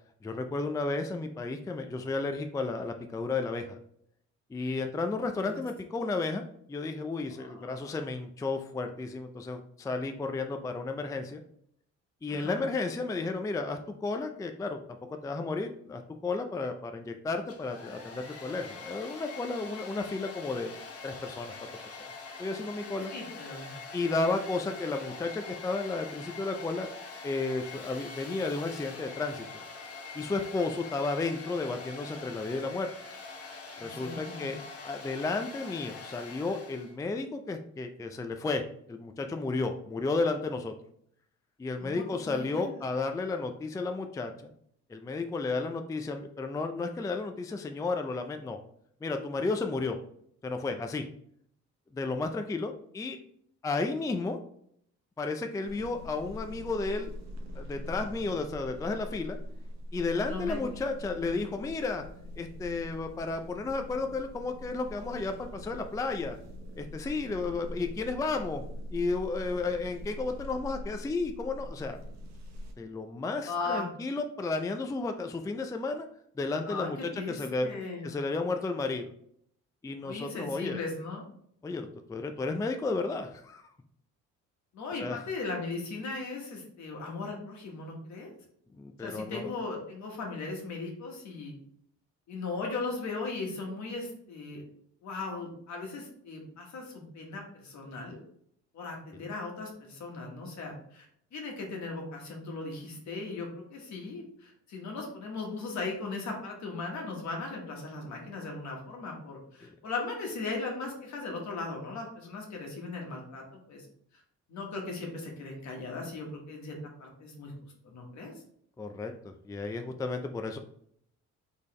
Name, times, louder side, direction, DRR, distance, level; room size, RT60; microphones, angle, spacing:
voice 1, 0.2-3.8 4.5-11.4 12.2-14.8 15.2-20.7 21.0-21.5 21.9-22.0 22.4-23.1 23.9-26.9 27.2-29.4 30.1-32.9 33.8-38.6 38.9-40.7 41.6-44.5 44.9-48.6 49.0-50.0 50.4-51.0 51.9-53.2 53.6-54.4 55.2-57.1 57.6-59.4 59.9-62.0 62.4-66.4 66.8-68.6 68.9-72.0 72.8-76.1 76.4-77.7 78.0-79.1 79.8-80.8 81.6-83.6 85.0-85.2 88.7-89.5 99.1-99.2 109.6-109.7 118.8-120.6, left 3 dB, 10° left, 6 dB, 0.4 m, -33 dB
voice 2, 4.6-5.6 7.4-7.9 12.3-12.7 23.1-23.8 33.8-34.5 41.8-42.8 60.3-60.6 73.5-73.9 76.6-76.9 77.2-78.1 80.0-81.2 84.7-88.3 89.0-91.5 92.3-94.6 95.0-98.2 98.7-113.9 114.1-114.2 114.5-117.5 117.8-118.3, left 3 dB, 65° left, 0 dB, 1.5 m, -38 dB
Domestic sounds home sounds, 17.4-36.9, left 4 dB, 50° left, 0.9 m, -44 dB
sound 1, 55.6-72.7, equal, 65° right, 0.9 m, -43 dB
4.1 x 3.5 x 3.2 m, 0.67 s
cardioid pair, 90°, 30 cm